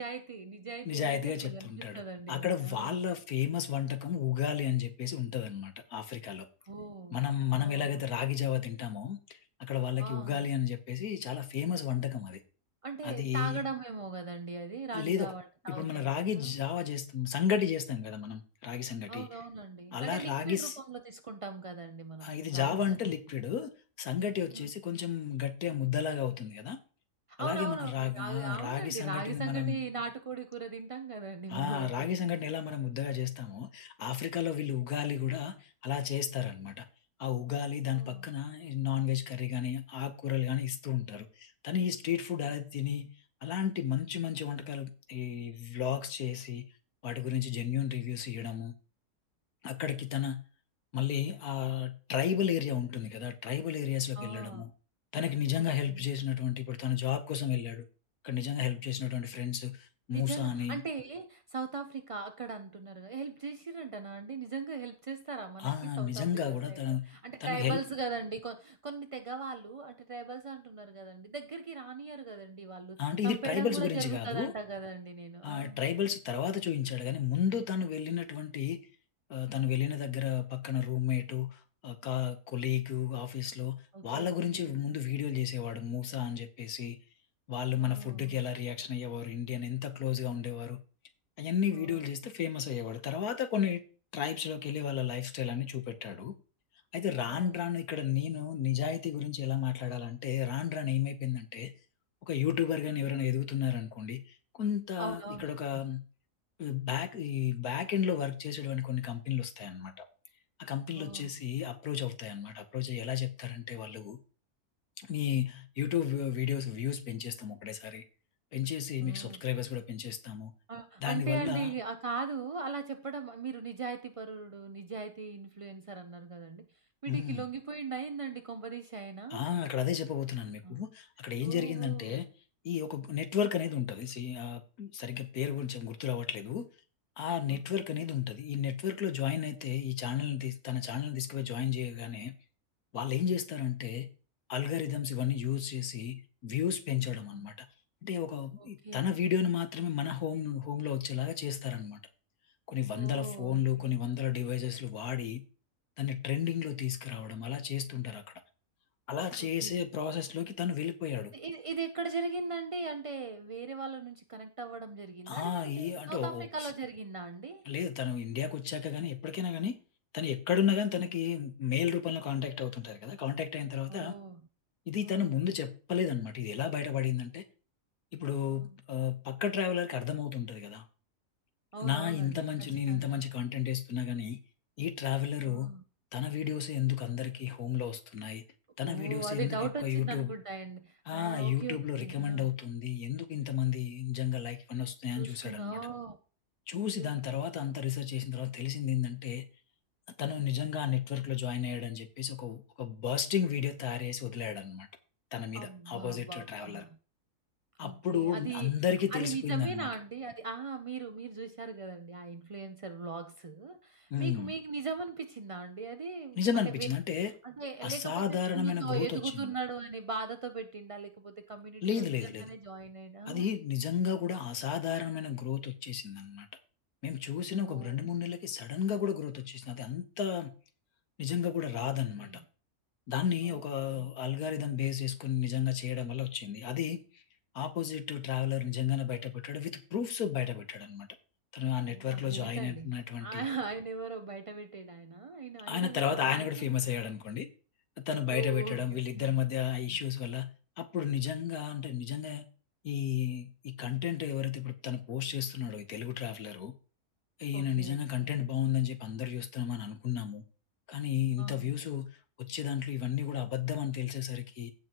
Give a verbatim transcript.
నిజాయితీ, నిజాయితీగా నిజాయితీగా చెప్తుంటాడు. చెప్తుంటదండి. అక్కడ ఆ! వాళ్ళ ఫేమస్ వంటకం ఉగాలి అని జెప్పేసి ఉంటదనమాట ఆఫ్రికాలో. ఓహ్! మనం మనం ఓహ్! ఎలాగైతే రాగి జావ తింటామో, అక్కడ వాళ్ళకి ఆ! ఉగాలి అని జెప్పేసి చాలా ఫేమస్ వంటకం అది. అంటే అది తాగడమేమో గదండీ అది. రాగి లేదు. జావ అంటే ఇప్పుడు మన తాగుతారా రాగి మీరు? జావ జేస్తాం, సంగటి జేస్తాం గదా! మనం రాగి సంగటి. అవునవునండి. అలా కానీ రాగి లిక్విడ్ స్ రూపంలో తీసుకుంటాం కదండీ మనం ఆ! ఇది జావ రాగి అంటే సంగటి. లిక్విడు. సంగటి హ్మ్. వచ్చేసి కొంచెం గట్టిగా ముద్దలాగా అవుతుంది గదా! అలాగే మన అవునవునవును. రాగి ఆ! రాగి రాగి అవునండి. రాగి సంగటిని మనం సంగటి, నాటుకోడి కూర తింటాం గదండీ ఆ! మనమైతే. రాగి సంగటిని ఎలా మనం ముద్దగా చేస్తామో, ఆఫ్రికాలో వీళ్ళు ఉగాలి గూడా అలా చేస్తారనమాట. ఆ ఉగాలి దాని ఓహ్! పక్కన ఈ నాన్ వెజ్ కర్రీ గాని, ఆకుకూరలు గాని ఇస్తూ ఉంటారు. తను ఈ స్ట్రీట్ ఫుడ్ అలా తిని, అలాంటి మంచి మంచి వంటకాలు ఈ వ్లాగ్స్ చేసి, వాటి గురించి జెన్యూన్ రివ్యూస్ ఇయ్యడము. అక్కడికి తన మళ్ళీ ఆహ్, ట్రైబల్ ఏరియా ఉంటుంది కదా! ట్రైబల్ ఆ! ఏరియాస్‌లోకెళ్ళడము. తనకి నిజంగా హెల్ప్ హ్మ్. చేసినటువంటి ఇప్పుడు తను జాబ్ కోసం వెళ్ళాడు. అక్కడ నిజంగా హెల్ప్ చేసినటువంటి ఫ్రెండ్స్ మూసా నిజంగా. అని అంటే సౌత్ ఆఫ్రికా అక్కడ అంటున్నారు గదా! హెల్ప్ చేసిర్రంటనా అండి? నిజంగా హెల్ప్ చేస్తారా ఆ! మనకి సౌత్ నిజంగా ఆఫ్రికా గూడా తను, సైడ్? అంటే తనకి హెల్ప్ ట్రైబల్స్ గదండీ! కొ కొన్ని తెగ వాళ్ళు అంటే ట్రైబల్స్ అంటున్నారు గదండీ! దగ్గరికి రానియ్యరు గదండీ వాళ్ళు. అంటే ఇది చంపేయడం ట్రైబల్స్ గూడా గురించి గాదు. జరుగుతదంట గదండీ నేను. ఆ! ఆహ్, ట్రైబల్స్ తర్వాత చూయించాడు గానీ, ముందు తను వెళ్ళినటువంటి ఆహ్, తను వెళ్ళిన దగ్గర పక్కన రూమ్‌మేటు ఆహ్, కా కొలీగు ఆఫీస్‌లో ఓకే. వాళ్ళ గురించి ఓకే. ముందు వీడియోలు జేసేవాడు. మూసా అని జెప్పేసి, వాళ్ళు మన ఫుడ్‌కి ఓహ్! ఎలా రియాక్షన్ అయ్యేవారు, ఇండియన్ ఎంత క్లోజ్‌గా ఉండేవారు. అయన్నీ వీడియోలు ఓహ్! చేస్తే ఫేమస్ అయ్యేవాడు. తర్వాత కొన్ని ట్రైబ్స్‌లోకెళ్ళి వాళ్ళ లైఫ్ స్టైల్ అన్ని చూపెట్టాడు. అయితే రాను ఓహ్! రాను ఇక్కడ నేను నిజాయితీ గురించి ఎలా మాట్లాడాలంటే, రాను రాను ఏమైపోయిందంటే, ఒక యూట్యూబర్ గాని ఎవరైనా ఎదుగుతున్నారనుకోండి, కొంత ఇక్కడొక అవునవునండి. బ్యాక్ ఈ బ్యాక్ ఎండ్‌లో వర్క్ చేసేటువంటి కొన్ని కంపెనీలొస్తాయన్నమాట. ఆ ఓహ్! కంపెనీలొచ్చేసి అప్రోచ్ అవుతాయన్నమాట. అప్రోచ్ అయ్యి ఎలా చెప్తారంటే వాళ్ళు, మీ యూట్యూబ్ వీడియోస్ వ్యూస్ పెంచేస్తాం ఒకటేసారి. పెంచేసి మీకు ఓహ్! సబ్‌స్క్రైబర్స్ కూడా పెంచేస్తాము. ఆ! అంటే దానివల్ల అండి ఆహ్, కాదు అలా చెప్పడం మీరు నిజాయితీ పరుడు, నిజాయితీ ఇన్‌ఫ్లుయెన్సర్ అన్నారు గదండీ! వీటికి హ్మ్. లొంగిపోయిండా ఏందండి కొంపదీసి ఆయన? ఆ! అక్కడ అదే చెప్పబోతున్నాను ఆ! మీకు. అక్కడ ఏం జరిగిందంటే, ఓహ్! ఈ ఒక నెట్వర్క్ అనేది ఉంటది. సి ఆహ్, సరిగ్గా పేరు కొంచెం గుర్తు రావట్లేదు. ఆ ఓకే. నెట్వర్క్ అనేది ఉంటది. ఈ నెట్వర్క్‌లో జాయిన్ అయితే ఈ ఛానెల్‌ని తీస్ తన ఛానెల్‌ని తీసుకుపోయి జాయిన్ చేయగానే వాళ్ళేం జేస్తారంటే, అల్గారిథమ్స్ ఇవన్నీ యూజ్ చేసి వ్యూస్ పెంచడం అన్నమాట. అంటే ఒక ఓకే. తన వీడియోని మాత్రమే మన హోమ్ హోమ్‌లో వచ్చేలాగా చేస్తారన్నమాట. కొన్ని వందల ఓహ్! ఫోన్‌లు, కొన్ని వందల డివైసెస్‌లు వాడి దాన్ని ట్రెండింగ్‌లో తీసుకురావడం అలా చేస్తుంటారక్కడ. అలా ఓకే. చేసే ప్రాసెస్‌లోకి తను వెళ్ళిపోయాడు. ఇది ఇదెక్కడ జరిగిందండి? అంటే వేరే వాళ్ళ నుంచి కనెక్ట్ అవ్వడం జరిగిందా? ఆ! ఈ లేకపోతే అంటే సౌత్ ఓక్స్ ఆఫ్రికాలో జరిగిందా అండి? లేదు తను ఇండియాకొచ్చాక గాని, ఎప్పటికైనా గాని, తను ఎక్కడున్నా గాని తనకి మెయిల్ రూపంలో కాంటాక్ట్ అవుతుంటారు కదా! కాంటాక్ట్ అయిన తర్వాత ఓహ్! ఇది తను ఓహ్! ముందు చెప్పలేదన్నమాట. ఇది ఎలా బయటపడిందంటే, ఇప్పుడు ఓహ్! ఆహ్, పక్క ట్రావెలర్‌కి అర్థమవుతుంటది గదా! నా ఇంత అవునవునండి. మంచి నేను ఇంత ఖచ్చితంగా. మంచి కంటెంట్ ఇస్తున్నా గాని, ఈ ట్రావెలరు ఆ! తన వీడియోసే ఎందుకు అందరికి హోమ్‌లో వస్తున్నాయి? తన ఓహ్! వీడియోసే అది ఎందుకు ఎక్కువ యూట్యూబ్ డౌటొచ్చిందనుకుంటా అండి. ఆ! ఆ! ఓకే. యూట్యూబ్‌లో ఓకే. ఆ! రికమెండ్ అవుతుంది. ఎందుకు ఇంతమంది నిజంగా లైక్ ఇవన్నీ వస్తున్నాయని చూస్తున్నా. చూసాడన్నమాట. ఓహ్! చూసి దాని తర్వాత అంతా రిసర్చ్ చేసిన తర్వాత తెలిసిందేంటంటే, తను నిజంగా ఆ నెట్వర్క్‌లో జాయిన్ అయ్యాడని చెప్పేసి ఒక, ఒక బర్స్టింగ్ వీడియో తయారు చేసి వదిలాడన్నమాట. తన మీద అపోజిట్ అబ్బబ్బబ్బా! ట్రావెలర్. ఓకే. అప్పుడు అది, అందరికీ అది నిజమేనా తెలిసిపోయిందన్నమాట. అండి? అది ఆ! మీరు, మీరు జూసారు గదండీ! ఆ ఇన్‌ఫ్లుయెన్సర్ వ్లాగ్స్. మీకు, హ్మ్. మీకు నిజమనిపిచ్చిందా అండి అది? అంటే వే నిజమనిపించింది. అంటే అంటే లేకపోతే అసాధారణమైన సిగ్గుతో గ్రోత్ వచ్చింది. ఎదుగుతున్నాడు అని బాధతో పెట్టిండా? లేకపోతే కమ్యూనిటీలో లేదు, లేదు, లేదు. నిజంగానే జాయిన్ అయ్యాడా? అది నిజంగా కూడా అసాధారణమైన గ్రోత్ వచ్చేసిందన్నమాట. మేము చూసిన ఒక రెండు, ఓహ్! మూడు నెలలకి సడెన్‌గా కూడా గ్రోత్ వచ్చేసింది. అది అంత నిజంగా కూడా ఓకే. రాదన్నమాట. దాన్ని ఒక ఓకే. అల్గారిథమ్ బేస్ చేసుకొని నిజంగా చేయడం వల్ల వచ్చింది. అది అపోజిట్ ట్రావెలర్ నిజంగానే బయటపెట్టాడు. With proofs బయటపెట్టాడన్నమాట. తను ఆ అబ్బా! నెట్వర్క్‌లో గ్రేట్ జాయిన్ అండి. ఆ! అయినటువంటి ఆయనెవరో బయట పెట్టాడాయన. ఆయన, ఆయన ఆయన తర్వాత ఎవరో ఆయన కూడా ఆయన ఫేమస్ అయ్యాడనుకోండి. తను బయట ఓహ్! పెట్టడం ఓకే. ఓకే. వీళ్ళిద్దరి మధ్య ఇష్యూస్ వల్ల అప్పుడు నిజంగా అంటే నిజంగా ఈ, ఈ కంటెంట్ ఎవరైతే ఇప్పుడు తను పోస్ట్ చేస్తున్నాడో ఈ తెలుగు ట్రావెలరు, ఈయన ఓకే. నిజంగా ఓకే. కంటెంట్ బావుందని చెప్పి అందరూ చూస్తున్నామని అనుకున్నాము. కానీ ఇంత అవును. వ్యూస్ వచ్చే దాంట్లో ఇవన్నీ కూడా అబద్ధం అని తెలిసేసరికి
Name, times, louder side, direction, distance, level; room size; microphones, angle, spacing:
voice 1, 0.0-3.0 6.7-7.2 7.6-8.0 10.0-10.4 12.8-16.5 19.1-22.7 24.5-24.7 27.4-32.4 37.8-38.3 54.2-54.7 55.5-56.0 60.1-73.0 73.2-75.8 83.9-84.7 87.8-88.4 91.7-92.0 97.3-97.7 105.0-105.8 110.9-111.3 115.1-115.2 119.0-119.4 120.7-126.7 127.0-129.4 130.6-130.9 131.4-132.2 137.5-137.6 137.9-138.0 147.2-147.4 148.6-149.1 152.9-153.6 159.4-159.8 161.3-167.6 173.9-174.4 175.0-175.3 178.5-178.8 181.7-182.5 182.9-183.2 185.4-185.8 188.8-192.5 195.1-196.2 197.0-197.1 205.5-207.0 207.8-208.7 209.1-216.9 217.4-218.2 218.5-223.5 227.5-228.0 232.2-232.4 233.5-234.1 241.9-242.9 243.2-246.5 248.3-249.3 257.5-258.3 261.4-261.8, right 4 dB, 60° right, 0.3 m, -39 dB
voice 2, 0.8-2.0 2.3-6.4 7.1-12.4 13.0-13.7 14.9-15.3 15.7-19.3 19.9-20.8 22.2-23.7 24.0-26.8 27.4-29.8 31.5-36.8 37.2-43.1 43.4-46.6 47.0-48.7 49.6-50.4 50.9-54.7 55.1-57.8 58.2-60.8 65.6-67.8 73.0-74.5 75.4-78.8 79.3-87.0 87.5-90.8 91.4-93.8 94.1-96.3 96.9-101.7 102.3-106.0 106.6-110.0 110.6-114.2 115.0-118.0 118.5-120.5 121.0-121.7 127.1-127.4 129.3-132.3 132.6-136.7 137.2-142.3 142.9-144.1 144.5-147.7 148.0-152.0 152.7-155.4 156.0-158.2 159.1-161.3 165.3-166.7 167.6-169.8 170.1-174.2 174.9-177.4 178.1-180.8 181.8-184.4 184.8-185.7 186.1-188.4 188.8-190.3 191.1-195.8 196.7-199.4 200.2-204.9 205.3-206.8 207.8-209.9 214.1-214.5 216.4-217.3 217.8-219.5 221.8-222.5 223.3-226.5 227.0-230.5 231.2-232.3 233.1-237.2 237.5-241.1 241.5-243.5 245.7-247.5 248.1-250.5 250.8-252.5 252.8-256.7 257.4-260.4 260.9-262.1 262.4-264.7, left 10 dB, 75° left, 1.5 m, -33 dB
16.0 x 5.8 x 2.9 m
omnidirectional pair, 1.6 m